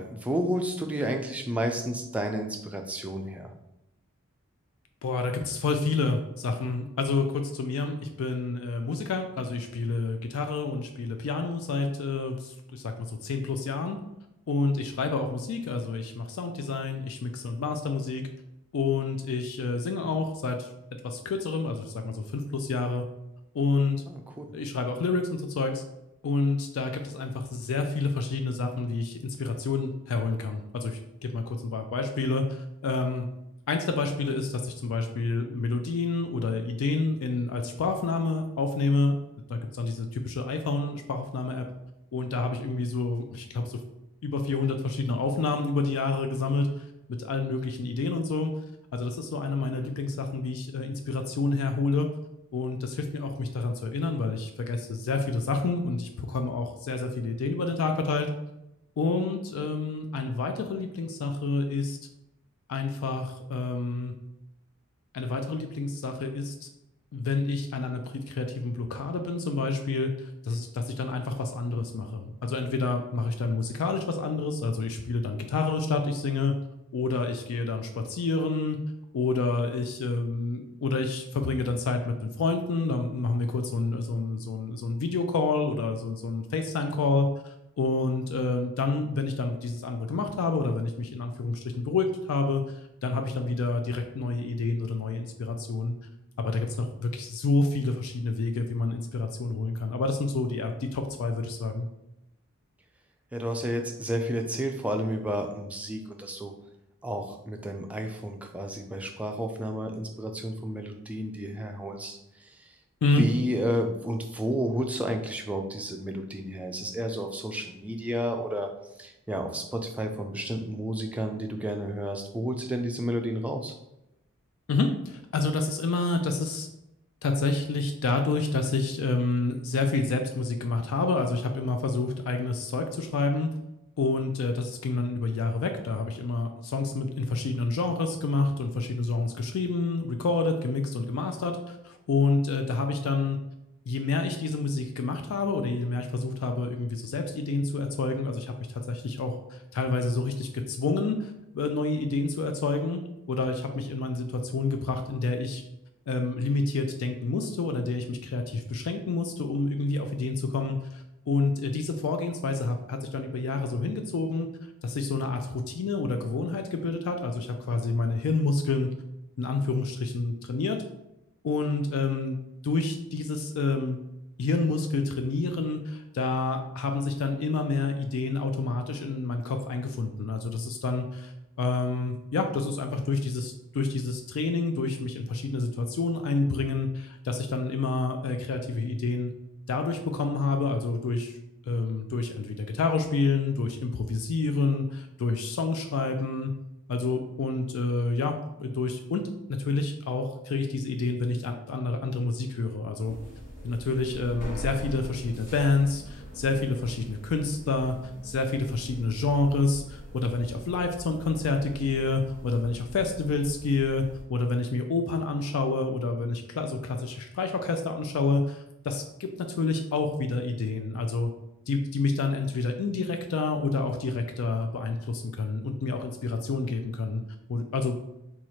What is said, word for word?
Wo holst du dir eigentlich meistens deine Inspiration her? Boah, da gibt's voll viele Sachen. Also kurz zu mir. Ich bin, äh, Musiker, also ich spiele Gitarre und spiele Piano seit, äh, ich sage mal so zehn plus Jahren. Und ich schreibe auch Musik, also ich mache Sounddesign, ich mixe und master Musik und ich, äh, singe auch seit etwas Kürzerem, also ich sage mal so fünf plus Jahre. Und Ah, cool. ich schreibe auch Lyrics und so Zeugs. Und da gibt es einfach sehr viele verschiedene Sachen, wie ich Inspirationen herholen kann. Also ich gebe mal kurz ein paar Beispiele. Ähm, eins der Beispiele ist, dass ich zum Beispiel Melodien oder Ideen in, als Sprachaufnahme aufnehme. Da gibt es dann diese typische iPhone-Sprachaufnahme-App. Und da habe ich irgendwie so, ich glaube, so über vierhundert verschiedene Aufnahmen über die Jahre gesammelt mit allen möglichen Ideen und so. Also das ist so eine meiner Lieblingssachen, wie ich äh, Inspiration herhole. Und das hilft mir auch, mich daran zu erinnern, weil ich vergesse sehr viele Sachen und ich bekomme auch sehr, sehr viele Ideen über den Tag verteilt. Und ähm, eine weitere Lieblingssache ist einfach, ähm, eine weitere Lieblingssache ist, wenn ich an einer pri- kreativen Blockade bin, zum Beispiel, dass, dass ich dann einfach was anderes mache. Also entweder mache ich dann musikalisch was anderes, also ich spiele dann Gitarre statt ich singe, oder ich gehe dann spazieren, oder ich, ähm, oder ich verbringe dann Zeit mit den Freunden, dann machen wir kurz so einen so ein, so ein, so ein Videocall oder so, so einen FaceTime-Call. Und äh, dann, wenn ich dann dieses andere gemacht habe oder wenn ich mich in Anführungsstrichen beruhigt habe, dann habe ich dann wieder direkt neue Ideen oder neue Inspirationen. Aber da gibt es noch wirklich so viele verschiedene Wege, wie man Inspiration holen kann. Aber das sind so die, die Top zwei, würde ich sagen. Ja, du hast ja jetzt sehr viel erzählt, vor allem über Musik und dass du auch mit deinem iPhone quasi bei Sprachaufnahme Inspiration von Melodien dir herholst. Mhm. Wie äh, und wo holst du eigentlich überhaupt diese Melodien her? Ist es eher so auf Social Media oder ja auf Spotify von bestimmten Musikern, die du gerne hörst? Wo holst du denn diese Melodien raus? Mhm. Also das ist immer, das ist tatsächlich dadurch, dass ich ähm, sehr viel Selbstmusik gemacht habe. Also ich habe immer versucht, eigenes Zeug zu schreiben und äh, das ging dann über Jahre weg. Da habe ich immer Songs mit in verschiedenen Genres gemacht und verschiedene Songs geschrieben, recorded, gemixt und gemastert. Und äh, da habe ich dann, je mehr ich diese Musik gemacht habe oder je mehr ich versucht habe, irgendwie so Selbstideen zu erzeugen, also ich habe mich tatsächlich auch teilweise so richtig gezwungen, äh, neue Ideen zu erzeugen oder ich habe mich in eine Situation gebracht, in der ich ähm, limitiert denken musste oder in der ich mich kreativ beschränken musste, um irgendwie auf Ideen zu kommen. Und äh, diese Vorgehensweise hat, hat sich dann über Jahre so hingezogen, dass sich so eine Art Routine oder Gewohnheit gebildet hat. Also ich habe quasi meine Hirnmuskeln in Anführungsstrichen trainiert. Und ähm, durch dieses ähm, Hirnmuskeltrainieren, da haben sich dann immer mehr Ideen automatisch in meinen Kopf eingefunden. Also das ist dann, ähm, ja, das ist einfach durch dieses, durch dieses Training, durch mich in verschiedene Situationen einbringen, dass ich dann immer äh, kreative Ideen dadurch bekommen habe, also durch, ähm, durch entweder Gitarre spielen, durch Improvisieren, durch Songschreiben. Also und äh, ja, durch und natürlich auch kriege ich diese Ideen, wenn ich an- andere, andere Musik höre. Also natürlich ähm, sehr viele verschiedene Bands, sehr viele verschiedene Künstler, sehr viele verschiedene Genres. Oder wenn ich auf Live-Konzerte gehe, oder wenn ich auf Festivals gehe, oder wenn ich mir Opern anschaue, oder wenn ich kla- so klassische Streichorchester anschaue. Das gibt natürlich auch wieder Ideen. Also die, die mich dann entweder indirekter oder auch direkter beeinflussen können und mir auch Inspiration geben können. Und also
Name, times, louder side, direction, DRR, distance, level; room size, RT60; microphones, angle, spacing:
voice 1, 0.0-3.5 24.1-24.5 49.8-49.9 103.3-106.5 107.0-112.7 113.2-118.7 119.0-123.7, equal, 5° right, 3 dB, 0.3 m, -31 dB
voice 2, 5.0-12.9 13.2-14.0 14.5-18.2 18.7-20.7 21.0-23.0 23.5-24.0 24.5-25.8 26.2-33.3 33.7-39.2 39.5-41.7 42.1-43.8 44.2-46.7 47.1-48.5 48.9-52.1 52.5-58.3 59.0-62.0 62.7-64.1 65.1-66.7 67.1-68.0 68.3-76.6 76.9-78.8 79.1-92.6 93.0-95.9 96.4-101.9 113.0-113.3 124.7-126.7 127.2-133.5 134.0-143.4 143.9-153.0 153.3-155.6 156.1-164.5 164.8-168.9 169.4-170.8 171.4-172.4 172.6-174.0 174.4-181.3 181.6-189.3 189.7-191.3 191.6-196.5 196.9-199.3 199.6-203.1 203.6-208.0 208.2-221.3 221.7-227.2 227.5-228.0, left 3 dB, 80° left, 6 dB, 0.3 m, -28 dB
sound 1, 203.0-214.2, equal, 40° left, 0.8 m, -42 dB
3.0 x 2.3 x 4.1 m, 0.88 s
head